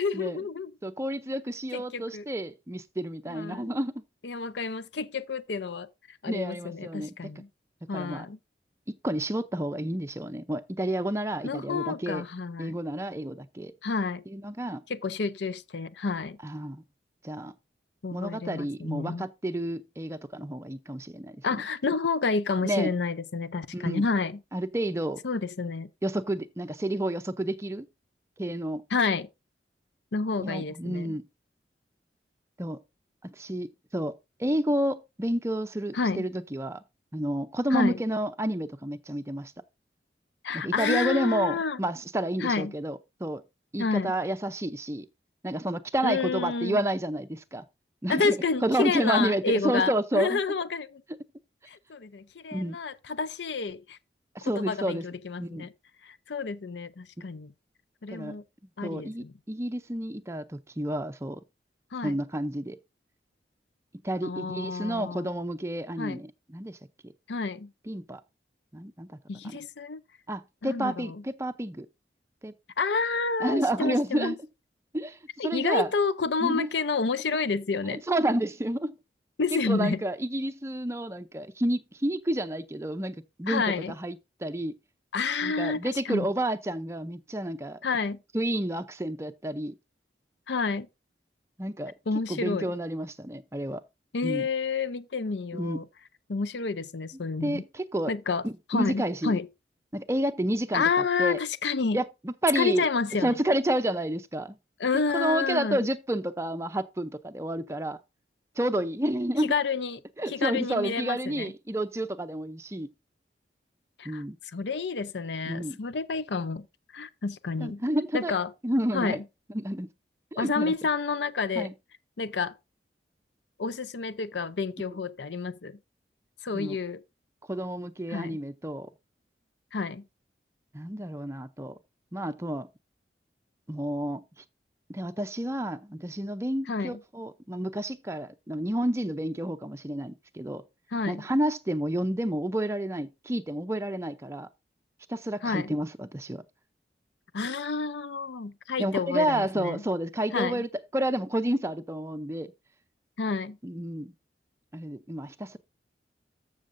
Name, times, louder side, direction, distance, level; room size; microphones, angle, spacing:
voice 1, 0.0-0.7 1.7-2.2 3.3-3.7 4.2-7.5 7.9-8.4 11.4-12.8 13.8-14.2 14.9-16.4 18.0-19.3 21.4-24.4 25.2-25.9 28.9-29.3 30.1-31.2 35.9-36.3 37.7-38.0 40.4-41.8 42.4-42.7 43.8-44.1 46.0-46.8 48.1-51.0 51.7-54.0 54.4-55.7 56.0-57.5 58.0-58.4 58.8-59.3 61.9-62.2 64.2-65.3 66.0-66.2 67.3-67.7 69.3-70.0 70.6-71.2 72.8-74.3 75.4-78.0 79.4-80.0 83.5-83.9 85.1-86.3 87.8-88.2 90.5-90.9 92.1-92.7 94.1-95.9 96.3-97.6 98.1-98.4 98.7-99.5 100.7-102.0 102.5-103.3 104.8-105.9 109.4-110.0 110.3-111.5 114.0-114.2 114.5-116.7 116.9-117.8 118.1-118.5 118.9-119.2 120.4-121.7 122.2-122.5 123.6-125.8 126.4-127.0 128.1-128.4 129.7-130.0 136.7-137.0 140.9-141.2 145.4-145.7 147.3-149.8 150.3-150.6 153.2-153.6, left 4 dB, 85° left, 0.6 m, -29 dB
voice 2, 0.8-3.9 6.3-7.1 7.9-8.2 9.0-12.2 12.6-13.7 14.3-14.8 16.4-16.8 17.2-17.5 18.1-21.6 22.6-22.9 23.7-24.0 24.5-25.2 26.0-27.9 28.4-28.8 30.4-31.2 32.6-32.8 33.2-36.8 37.1-39.5 40.5-43.4 43.7-45.1 45.4-47.6 48.0-48.4 48.6-50.4 52.5-52.8 54.3-55.0 55.4-55.7 58.1-58.4 58.8-61.4 62.0-62.8 64.0-66.8 67.0-67.1 67.9-68.2 68.7-69.2 69.4-69.6 70.3-71.9 72.4-72.5 73.4-74.4 74.9-75.2 75.4-75.9 76.4-76.7 77.9-78.9 79.5-84.7 85.4-87.8 88.3-89.8 91.6-91.9 92.3-93.8 94.2-94.5 95.5-95.8 97.4-98.1 98.4-99.4 99.9-100.8 101.2-101.4 101.9-102.9 103.2-104.6 105.1-108.0 108.6-109.5 110.2-112.9 114.0-114.4 115.5-115.8 117.6-118.3 118.6-119.2 119.5-119.9 120.3-120.7 121.5-121.7 126.5-126.8 127.5-128.9 130.7-131.7 132.1-132.7 133.7-134.2 134.9-140.6 141.1-144.5 145.1-146.4 148.8-152.5 153.6-154.1 154.7-155.6, right 1 dB, 15° right, 0.6 m, -30 dB
14.0 x 6.4 x 2.6 m
head